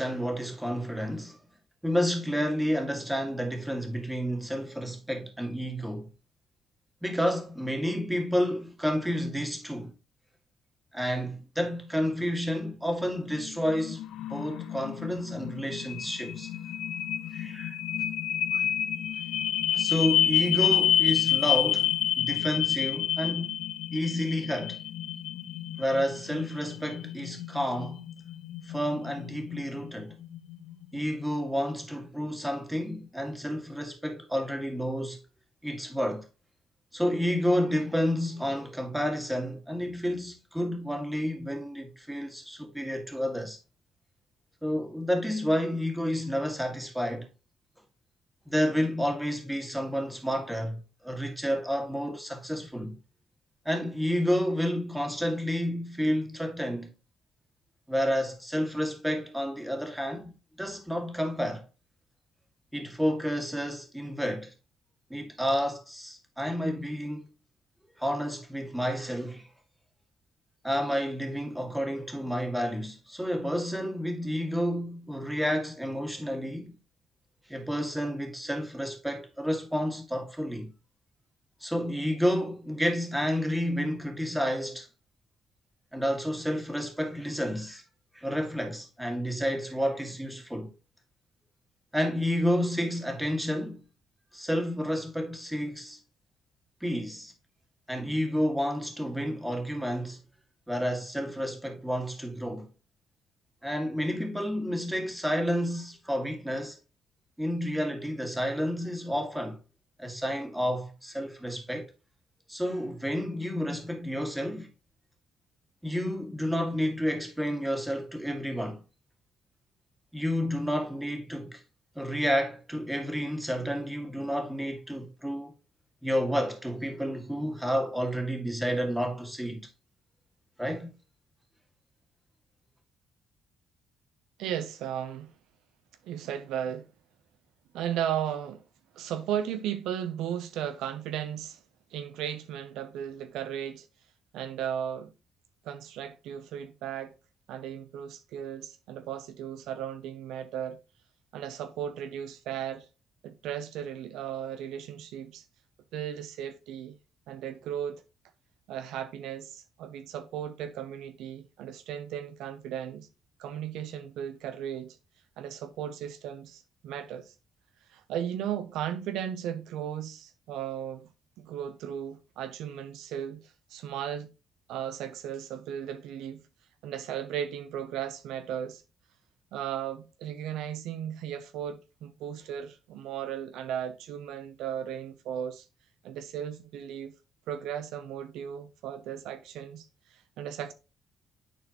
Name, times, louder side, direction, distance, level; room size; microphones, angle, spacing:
voice 1, 0.0-1.4 1.8-6.1 7.0-9.9 10.9-16.5 17.3-17.8 18.5-18.6 19.7-23.6 23.9-24.8 25.8-28.0 28.7-30.1 30.9-35.2 35.6-36.3 36.9-43.6 44.6-47.3 48.5-53.0 53.7-56.9 57.9-61.7 62.7-64.5 65.1-67.3 68.0-69.5 70.6-76.8 77.5-80.7 81.6-84.9 85.9-87.8 88.1-90.7 91.9-93.8 94.3-96.0 96.8-97.3 97.9-100.2 100.7-102.7 103.6-106.8 107.4-109.6 110.0-111.9 112.5-114.7 115.8-118.8 120.1-121.6 122.0-125.5 126.0-129.7 130.6-130.9, equal, 5° right, 1.9 m, -30 dB
sound 1, 13.3-31.4, left 11 dB, 85° left, 0.6 m, -29 dB
voice 2, 134.4-135.3 136.0-136.9 137.7-138.6 138.9-141.6 141.9-143.9 144.3-145.1 145.6-147.1 147.5-150.8 151.3-152.9 153.2-155.4 155.9-157.0 157.3-158.0 158.7-163.1 163.4-165.0 165.4-167.3 167.9-171.1 171.4-174.3 174.7-176.4 176.8-178.8 179.5-185.7 186.0-187.1 187.5-190.7, right 9 dB, 90° right, 0.6 m, -36 dB
10.0 x 4.1 x 2.9 m
cardioid pair, 90°, 0 cm